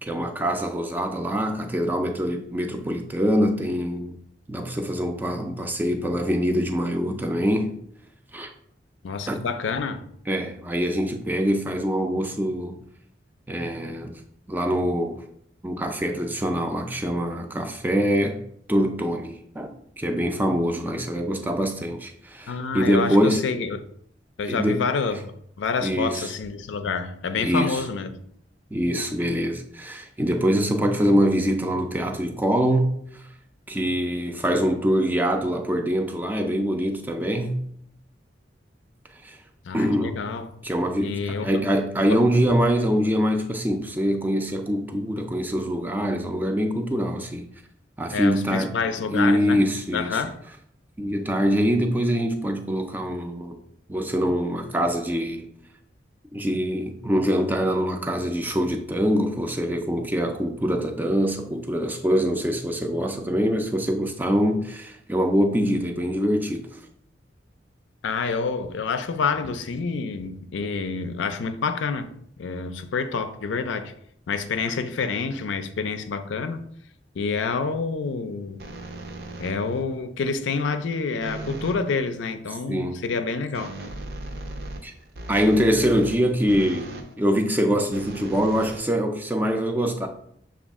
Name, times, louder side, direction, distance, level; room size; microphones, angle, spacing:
voice 1, 0.0-4.2 4.5-7.8 8.3-8.5 9.3-9.4 10.3-12.8 13.5-14.2 14.5-15.2 15.6-19.7 20.0-23.4 24.5-24.9 25.8-26.3 27.4-27.8 28.7-33.3 33.7-37.6 39.2-39.4 39.7-40.2 40.6-47.4 48.0-48.8 49.1-50.2 51.0-53.6 53.9-55.5 56.3-66.8 82.7-83.0 84.8-84.9 85.3-86.9 87.2-90.1, equal, 10° right, 0.3 m, -24 dB
voice 2, 9.0-10.0 22.5-23.9 24.4-25.3 25.6-28.1 39.6-40.5 41.0-41.6 42.0-42.2 48.1-49.6 49.9-50.4 68.0-72.1 72.4-73.9 74.3-76.6 77.1-78.6 79.4-83.7, left 4 dB, 85° left, 0.4 m, -28 dB
sound 1, 78.6-79.8 81.2-81.9 83.5-87.1 87.9-89.4, right 1 dB, 55° right, 0.6 m, -37 dB
6.0 x 2.4 x 3.5 m
head